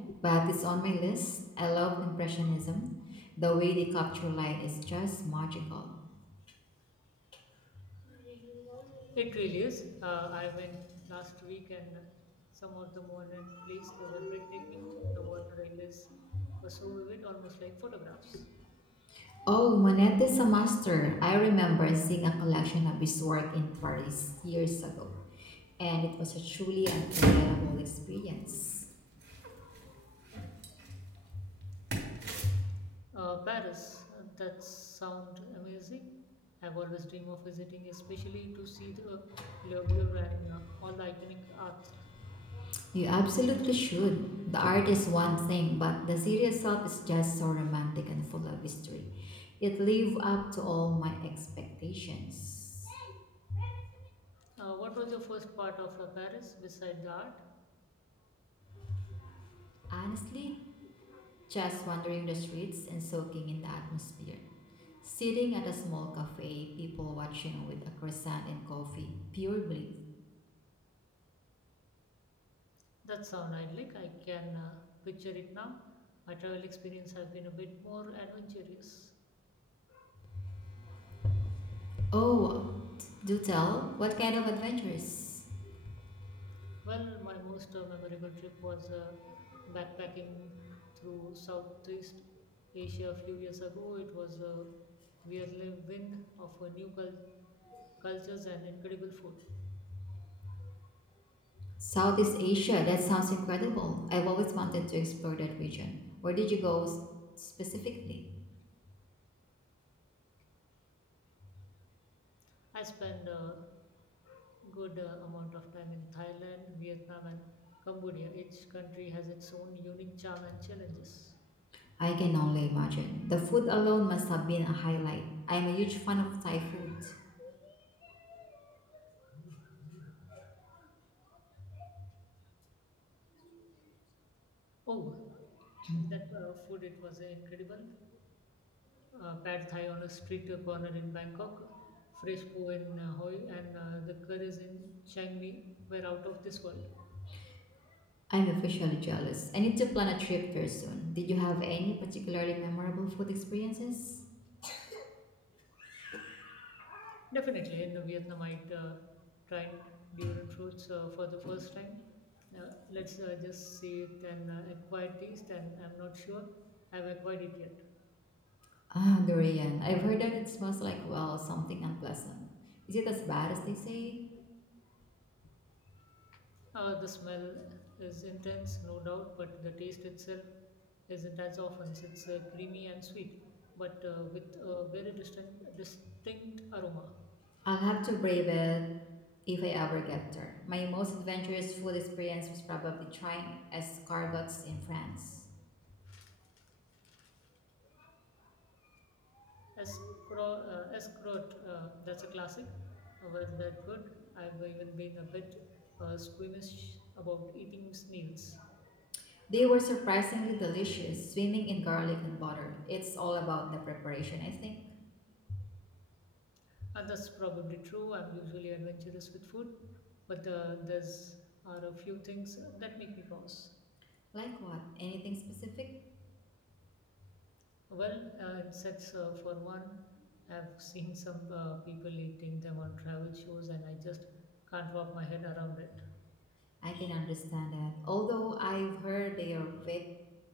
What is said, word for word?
But it's on my list. I love Impressionism. The way they capture light is just magical. It really is. Uh, I went last week and some of the modern places were breathtaking. The water railways were so vivid, almost like photographs. Oh, Monet is a master. I remember seeing a collection of his work in Paris years ago, and it was a truly unforgettable experience. Uh, Paris, uh, that sound amazing. I've always dreamed of visiting, especially to see the Louvre and uh, all the iconic art. You absolutely should. The art is one thing, but the city itself is just so romantic and full of history. It lived up to all my expectations. Uh, what was your first part of uh, Paris beside the art? Honestly, just wandering the streets and soaking in the atmosphere. Sitting at a small cafe, people watching with a croissant and coffee, pure bliss. That sound idyllic. I can uh, picture it now. My travel experience have been a bit more adventurous. Oh, do tell, what kind of adventures? Well, my most uh, memorable trip was uh, backpacking through Southeast Asia a few years ago. It was a whirlwind of uh, new cul- cultures and incredible food. Southeast Asia, that sounds incredible. I've always wanted to explore that region. Where did you go s- specifically? I spent a good uh, amount of time in Thailand, Vietnam, and Cambodia. Each country has its own unique charm and challenges. I can only imagine. The food alone must have been a highlight. I'm a huge fan of Thai food. Oh, that uh, food, it was incredible. Uh, pad thai on a street corner in Bangkok, fresh po in uh, Hoi, and uh, the curries in Chiang Mai were out of this world. I'm officially jealous. I need to plan a trip there soon. Did you have any particularly memorable food experiences? Definitely, in Vietnam, I uh, tried durian fruits uh, for the first time. Uh, let's uh, just see it and uh, acquired taste, and I'm not sure I've acquired it yet. Ah, durian. I've heard that it smells like, well, something unpleasant. Is it as bad as they say? Uh, the smell is intense, no doubt, but the taste itself isn't as often. It's uh, creamy and sweet, but uh, with a very distinct, distinct aroma. I'll have to brave it if I ever get there. My most adventurous food experience was probably trying escargots in France. Escrow, uh, escroat, uh, that's a classic. Uh, was that good? I've even been a bit uh, squeamish about eating snails. They were surprisingly delicious, swimming in garlic and butter. It's all about the preparation, I think. And that's probably true. I'm usually adventurous with food, but uh, there's are a few things that make me pause. Like what? Anything specific? Well, uh, insects, uh, for one, I've seen some uh, people eating them on travel shows, and I just can't wrap my head around it. I can understand that. Although I've heard they are ve-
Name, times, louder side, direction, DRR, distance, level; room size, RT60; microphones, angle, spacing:
voice 1, 0.2-5.9 8.0-9.2 13.2-15.4 16.3-16.9 18.1-18.2 19.1-25.1 25.4-28.7 32.4-32.6 39.3-40.0 40.7-40.8 42.2-51.4 51.8-53.1 53.5-53.8 58.8-60.6 61.1-64.5 64.8-69.9 80.3-80.4 80.7-85.9 86.3-86.8 89.2-89.8 97.6-97.9 101.8-105.9 106.2-106.9 107.4-108.2 122.0-127.8 128.0-129.0 130.3-130.5 131.8-131.9 133.4-133.5 135.8-136.1 142.1-142.2 147.3-147.6 148.3-154.0 154.6-155.1 155.8-157.2 160.2-160.3 161.4-161.5 168.9-172.4 172.9-174.2 184.6-184.7 187.6-188.8 189.5-195.2 199.3-199.4 200.0-200.1 203.1-203.2 208.5-208.6 209.3-214.8 224.3-225.4 225.6-225.7 236.8-240.0, left 1 dB, 25° left, 4 dB, 0.6 m, -33 dB
voice 2, 8.7-12.1 12.6-16.1 16.6-18.4 25.2-25.7 28.2-28.3 29.5-30.2 32.0-32.2 33.1-36.1 36.6-39.2 39.6-41.7 48.2-48.3 54.5-57.3 61.1-61.3 73.0-75.8 76.3-79.1 79.9-80.1 86.8-89.2 89.7-90.5 91.0-92.1 92.7-94.7 95.2-97.2 98.0-99.3 112.7-113.6 114.3-117.4 117.9-121.3 129.3-130.1 134.9-135.4 135.9-137.9 139.1-141.7 142.2-145.6 145.9-146.8 154.6-154.7 157.3-159.0 159.5-162.0 162.5-166.5 166.9-167.7 176.7-180.5 181.1-183.3 183.8-186.0 186.2-187.1 196.1-196.3 199.8-200.0 200.3-202.7 203.2-204.0 204.3-205.5 206.0-208.6 216.9-219.7 220.3-221.3 221.6-223.7 227.9-229.9 230.5-234.2 234.7-235.9 236.9-237.1, left 4 dB, 80° left, 8 dB, 0.5 m, -42 dB
sound 1, 23.7-32.9, right 1 dB, 50° right, 1.0 m, -36 dB
8.3 x 4.9 x 3.5 m, 1.3 s
head